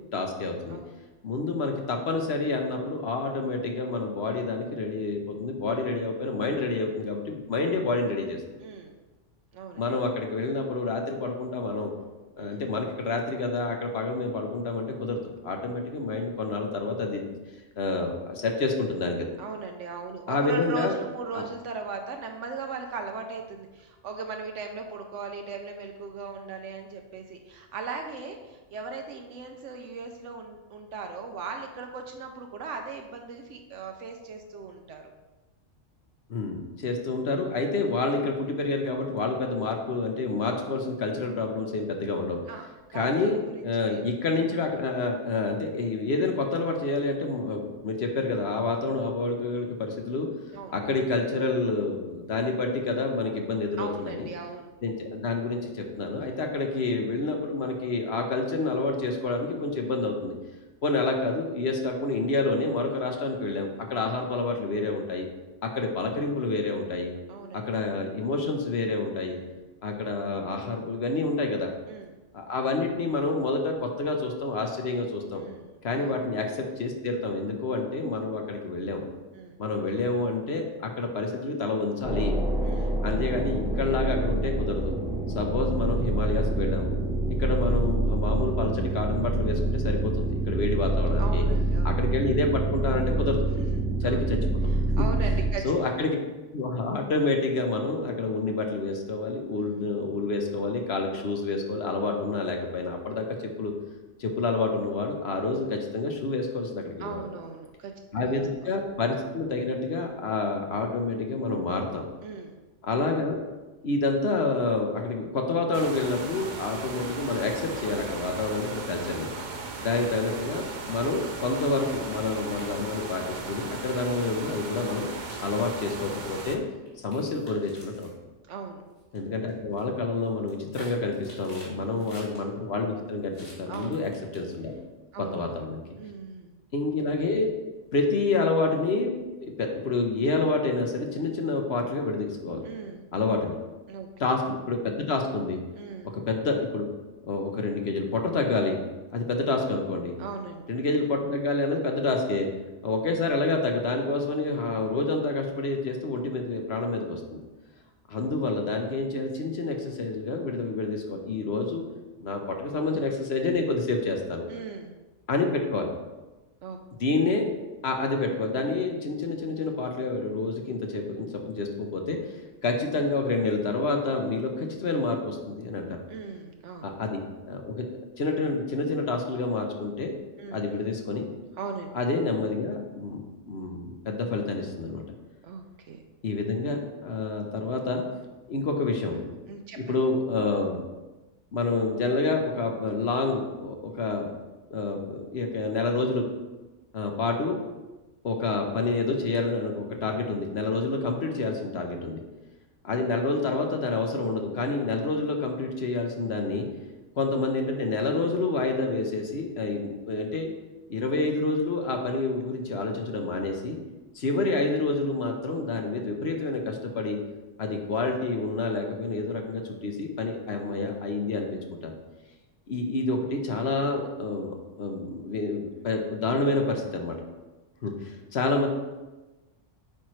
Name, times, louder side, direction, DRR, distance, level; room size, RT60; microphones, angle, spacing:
voice 1, 0.1-0.8 1.2-8.4 9.8-11.9 12.4-17.2 17.8-19.3 20.3-20.9 21.3-21.5 36.3-42.4 42.9-43.4 43.6-50.3 50.7-54.3 54.8-60.3 60.8-65.3 65.6-67.1 67.5-69.4 69.8-71.7 72.3-75.4 75.8-79.0 79.6-82.4 83.0-85.0 85.3-86.9 87.4-91.4 91.8-93.5 94.0-94.4 95.6-96.2 96.5-103.3 103.6-103.7 104.2-107.2 108.1-112.1 112.8-113.4 113.8-119.3 119.8-125.1 125.4-126.6 127.0-128.1 129.1-134.7 135.3-135.8 136.7-137.5 137.9-139.1 139.4-142.7 143.1-143.6 144.2-145.6 146.1-146.9 147.2-148.8 149.1-150.1 150.7-152.5 152.8-157.4 158.1-161.8 162.2-164.5 165.3-165.9 167.0-167.5 167.8-172.2 172.6-176.0 176.8-177.2 177.5-177.9 178.2-180.1 180.5-181.3 181.9-183.2 183.5-185.0 186.2-188.0 188.5-189.3 189.8-190.8 191.5-194.3 194.7-196.3 196.9-197.6 198.2-202.2 202.8-206.6 207.2-210.5 210.9-213.8 214.1-217.2 217.6-221.9 222.7-227.2 227.8-228.7, left 3 dB, 60° left, 3 dB, 1.1 m, -28 dB
voice 2, 8.6-8.9 9.5-9.9 12.4-12.7 19.4-35.1 42.5-43.1 43.4-44.0 50.5-50.7 53.8-54.7 56.2-56.4 67.3-67.7 69.3-69.6 71.9-72.1 75.3-76.2 79.4-79.6 82.6-83.0 91.2-92.0 93.6-93.7 94.0-94.2 94.6-96.0 99.6-99.8 107.0-108.4 112.2-112.5 128.5-128.8 131.7-132.2 133.7-134.2 135.1-135.6 135.9-136.5 142.6-143.0 143.9-144.3 145.8-146.1 150.2-150.6 164.5-164.9 166.6-166.8 176.1-176.9 180.4-180.9 181.6-181.9 185.4-186.0 189.5-190.0, right 5 dB, 80° right, 4 dB, 1.0 m, -38 dB
sound 1, 82.0-95.5, right 2 dB, 5° right, 0.5 m, -26 dB
sound 2, 115.7-126.6, right 3 dB, 50° right, 0.7 m, -37 dB
sound 3, 122.6-123.0 123.8-124.0 125.0-125.8 126.9-128.1 128.9-129.2 129.5-129.8 130.2-132.4 133.3-134.7, left 1 dB, 40° left, 2.6 m, -49 dB
8.9 x 4.5 x 3.1 m, 1.1 s
omnidirectional pair, 1.2 m